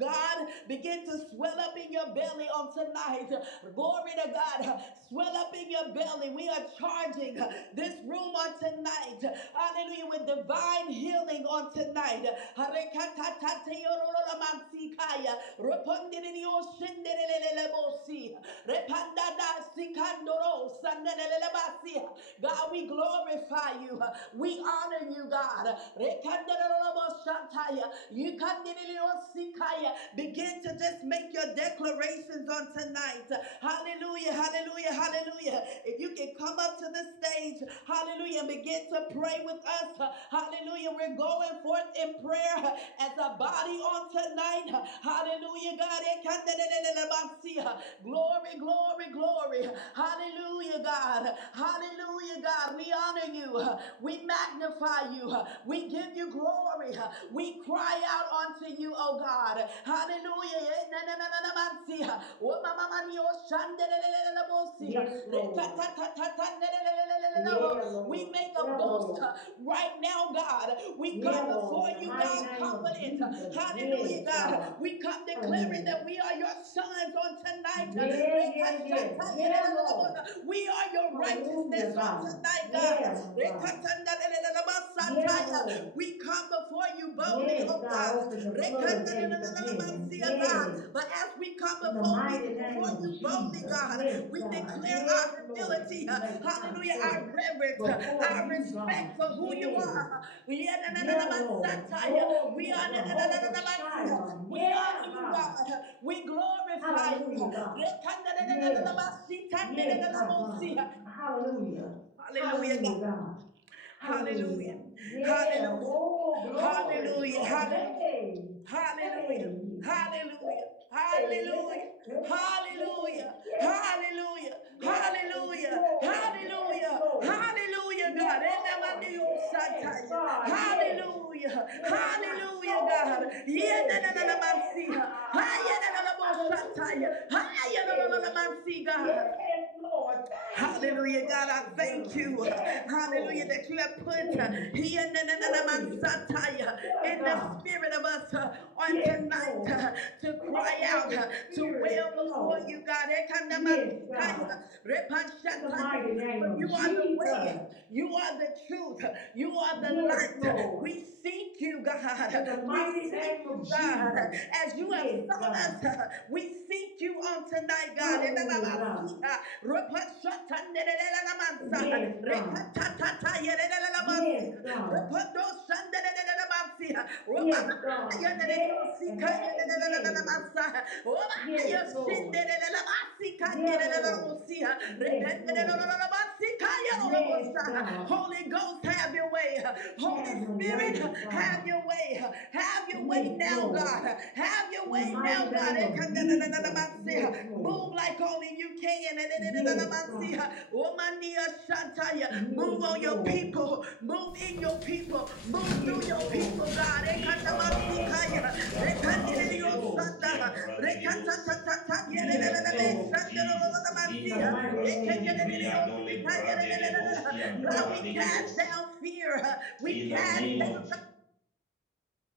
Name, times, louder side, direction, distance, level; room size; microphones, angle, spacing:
voice 1, 0.0-0.4 0.8-2.6 2.9-3.4 3.8-4.7 5.1-7.5 7.8-9.0 9.6-10.2 10.5-11.6 11.9-12.3 12.6-16.0 16.4-17.9 18.7-21.7 22.4-24.1 24.4-25.7 26.0-27.9 28.1-28.5 28.8-29.9 30.2-30.5 30.8-33.1 33.6-35.6 36.0-36.1 36.4-36.7 37.2-37.4 37.9-39.4 39.7-42.7 43.0-44.6 45.0-47.7 48.1-49.7 50.0-51.3 51.6-53.7 54.0-55.4 55.7-57.1 57.3-58.5 58.8-62.2 62.4-64.2 64.5-64.6 65.3-67.7 68.1-68.9 69.2-69.3 69.6-71.4 71.7-72.7 73.0-73.1 73.5-75.2 75.5-77.3 77.6-78.1 78.4-80.1 80.5-81.4 81.7-82.1 82.4-82.9 83.4-87.4 87.7-88.1 88.5-89.3 89.6-89.7 90.2-90.7 90.9-92.4 92.8-93.4 93.7-94.0 94.3-94.4 94.8-95.3 95.6-96.2 96.4-98.0 98.2-98.6 98.9-100.0 100.5-102.3 102.5-103.4 103.7-104.2 104.6-105.8 106.0-107.2 107.8-110.7 112.4-112.9 114.1-114.5 115.3-115.8 116.6-117.8 118.7-119.1 119.8-120.3 120.9-121.7 122.3-123.1 123.6-124.4 124.8-127.0 127.2-130.0 130.5-133.2 133.5-135.1 135.3-139.1 140.6-144.5 144.7-146.7 147.0-147.4 147.7-148.5 148.8-151.3 151.6-152.6 152.9-153.8 154.2-154.3 154.9-155.8 156.6-157.5 157.9-159.1 159.4-160.5 160.8-160.9 161.2-162.4 162.7-162.8 163.7-165.0 165.4-165.9 166.3-166.4 166.7-167.4 167.7-169.4 169.6-172.0 172.3-174.2 174.9-177.0 177.3-177.6 177.9-178.7 179.0-179.3 179.7-179.9 180.3-180.7 181.1-187.7 188.1-190.2 190.6-192.3 192.5-196.5 196.8-197.3 197.5-200.5 200.7-203.8 204.0-213.7 214.0-214.5 214.8-215.5 215.7-215.9 216.2-217.1 217.4-218.8 219.2-219.5 219.8-221.0, right 4 dB, 70° right, 0.4 m, -32 dB
voice 2, 64.8-65.7 67.3-69.2 71.1-74.7 75.3-75.9 77.8-80.1 81.1-82.4 82.6-83.7 85.0-85.8 87.2-90.8 91.8-97.1 97.8-99.1 99.4-100.0 101.0-105.5 106.8-107.7 108.4-108.9 109.6-110.8 111.1-111.9 112.4-113.3 114.0-118.6 119.0-120.0 120.4-120.6 121.1-121.8 122.0-122.2 122.8-123.7 124.7-127.4 128.0-131.2 131.7-132.4 132.6-133.3 133.6-137.4 137.8-138.2 138.9-139.6 139.9-141.3 141.8-143.5 144.1-144.6 145.4-146.1 146.8-147.5 148.9-149.8 150.4-151.2 151.5-152.6 153.5-154.5 155.6-157.6 159.7-160.9 162.3-164.3 164.9-165.7 168.0-169.0 171.6-172.6 174.0-175.1 177.4-180.3 181.3-182.3 183.4-184.2 184.8-185.9 186.9-188.1 190.1-191.6 192.9-193.9 194.9-197.9 199.4-200.3 202.3-203.4 205.6-206.6 209.0-210.1 212.1-213.1 214.1-215.7 217.4-218.5 220.3-220.7, left 2 dB, 10° right, 1.2 m, -33 dB
sound 1, 204.3-209.5, left 1 dB, 50° left, 0.6 m, -38 dB
voice 3, 207.0-211.6 212.2-218.7 219.8-221.0, left 1 dB, 20° left, 0.9 m, -37 dB
3.0 x 2.2 x 3.9 m
head